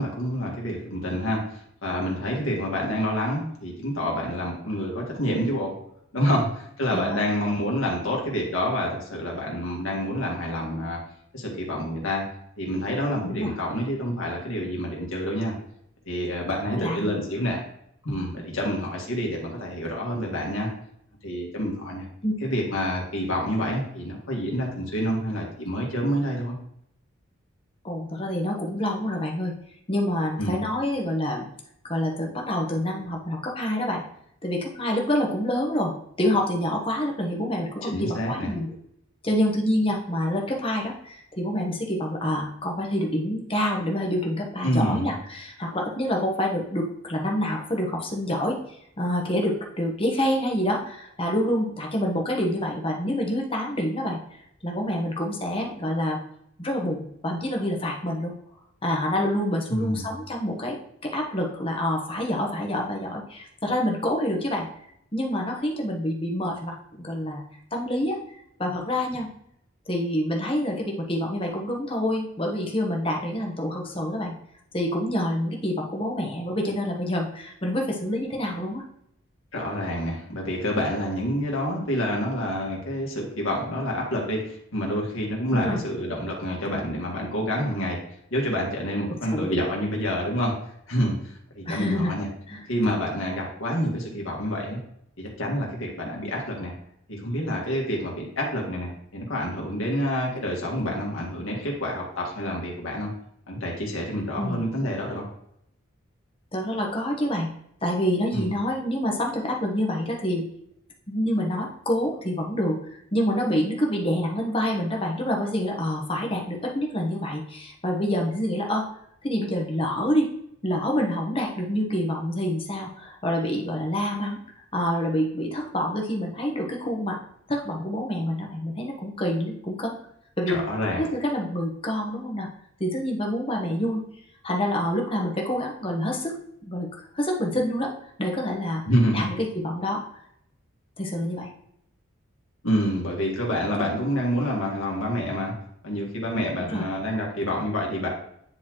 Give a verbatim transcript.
Mà cũng là cái việc đồng tình ha. Và mình thấy cái việc mà bạn đang lo lắng thì chứng tỏ bạn là một con người có trách nhiệm chứ bộ, đúng hông? Tức là bạn đang mong muốn làm tốt cái việc đó và thực sự là bạn đang muốn làm hài lòng, à, cái sự kỳ vọng của người ta, thì mình thấy đó là một Đúng rồi. điểm cộng đó chứ không phải là cái điều gì mà điểm trừ đâu nha. Thì, à, bạn hãy Vậy tự tin hả? lên xíu nè. Ừm. Ừm, vậy thì cho mình hỏi xíu đi để mà có thể hiểu rõ hơn về bạn nha. Thì cho mình hỏi nè, Ừm. cái việc mà kỳ vọng như vậy á, thì nó có diễn ra thường xuyên hông hay là chỉ mới chớm mới đây thôi? Ồ, thật ra thì nó cũng lâu lắm rồi bạn ơi, nhưng mà phải Ừm. nói, gọi là, gọi là, từ bắt đầu từ năm học học cấp hai đó bạn. Tại vì cấp hai lúc đó là cũng lớn rồi, tiểu học thì nhỏ quá, lúc đó thì bố mẹ mình cũng không Chính kỳ vọng xác quá nè. nhiều. Cho nhưng tuy nhiên nha, mà lên cấp hai đó thì bố mẹ mình sẽ kỳ vọng là, à, con phải thi được điểm cao để mà vô trường cấp ba giỏi nè, Ừm. hoặc là ít nhất là con phải được được là năm nào cũng phải được học sinh giỏi, ờ, kể được được giấy khen hay gì đó, là luôn luôn tạo cho mình một cái điều như vậy. Và nếu mà dưới tám điểm đó bạn, là bố mẹ mình cũng sẽ, gọi là, rất là buồn và thậm chí là ghi là phạt mình luôn. À, thành ra luôn luôn mình luôn luôn sống Ừm. trong một cái cái áp lực là, ờ, phải giỏi, phải giỏi, phải giỏi. Thật ra mình cố thì được chứ bạn, nhưng mà nó khiến cho mình bị bị mệt về mặt, gọi là, tâm lý á. Và thật ra nha, thì mình thấy là cái việc mà kỳ vọng như vậy cũng đúng thôi, bởi vì khi mà mình đạt được cái thành tựu thực sự đó bạn, thì cũng nhờ những cái kỳ vọng của bố mẹ, bởi vì cho nên là bây giờ mình hông biết phải xử lý như thế nào luôn á. Rõ ràng nè, bởi vì cơ bản là những cái đó tuy là nó là cái sự kỳ vọng, nó là áp lực đi, nhưng mà đôi khi nó cũng Đúng là cái rồi. sự động lực, ờ, cho bạn để mà bạn cố gắng hàng ngày, giúp cho bạn trở nên một Thực cái con sự người luôn. giỏi như bây giờ, đúng hông? Vậy thì cho mình hỏi nè, khi mà bạn, à, gặp quá nhiều cái sự kỳ vọng như vậy á, thì chắc chắn là cái việc bạn đã bị áp lực nè, thì không biết là cái việc mà bị áp lực này nè, thì nó có ảnh hưởng đến, a, cái đời sống của bạn hông? Ảnh hưởng đến kết quả học tập hay làm việc của bạn hông? Bạn có thể chia sẻ cho mình rõ hơn Ừm. cái vấn đề đó được hông? Thật ra là có chứ bạn, tại vì nói gì Ừm. nói, nếu mà sống trong cái áp lực như vậy đó thì như mình nói, cố thì vẫn được, nhưng mà nó bị nó cứ bị đè nặng lên vai mình đó bạn. Lúc đầu phải suy nghĩ là, ờ, phải đạt được ít nhất là như vậy, và bây giờ mình suy nghĩ là, ơ, thế thì bây giờ lỡ đi, lỡ mình hổng đạt được như kỳ vọng thì sao? Rồi là bị, gọi là, la mắng, ờ, rồi bị bị thất vọng đôi khi mình thấy được cái khuôn mặt thất vọng của bố mẹ mình á bạn, mình thấy nó cũng kỳ lắm, cũng cấn. Bởi vì Rõ với ràng. tư cách là một người con, đúng hông nào? Thì tất nhiên phải muốn ba mẹ vui, thành ra là, ờ, lúc nào mình phải cố gắng, gọi là, hết sức, gọi là, hết sức mình sinh luôn đó, để có thể là đạt được cái kỳ vọng đó. Thực sự là như vậy. Ừm, bởi vì cơ bản là bạn cũng đang muốn làm hài lòng ba mẹ mà, và nhiều khi ba mẹ Đúng bạn, rồi. à, đang đặt kỳ vọng như vậy thì bạn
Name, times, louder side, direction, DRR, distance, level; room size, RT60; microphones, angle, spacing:
voice 1, 0.0-1.4 1.8-5.8 6.1-11.0 11.3-12.3 12.6-15.5 16.1-17.6 18.0-20.7 21.2-22.0 22.4-26.6 30.4-30.5 37.8-38.5 44.6-45.1 59.7-60.0 79.5-88.0 88.3-90.5 90.9-92.3 92.7-94.8 95.2-96.7 97.1-103.1 103.5-105.3 108.3-108.5 130.5-131.1 138.8-139.3 142.6-145.5 145.8-148.1, equal, 80° left, -2 dB, 1.9 m, -27 dB
voice 2, 13.2-13.5 16.7-17.1 22.2-22.3 27.8-29.6 29.9-31.5 31.8-34.0 34.4-35.9 36.2-38.7 39.2-54.2 54.6-56.2 56.6-58.3 58.8-60.8 61.0-64.7 65.1-67.4 67.7-68.2 68.6-69.3 69.9-74.3 74.7-78.8 85.5-85.8 89.3-89.5 91.7-92.1 92.5-92.6 104.4-104.6 106.5-107.5 107.8-110.5 111.1-118.9 119.2-120.3 120.6-124.4 124.7-127.2 127.5-129.9 130.4-130.6 131.0-132.5 132.8-134.0 134.4-136.3 136.7-137.9 138.2-138.8 139.1-140.0 141.0-141.5 146.7-146.8, equal, 25° left, 0 dB, 1.2 m, -27 dB
9.8 x 4.2 x 3.1 m, 0.72 s
head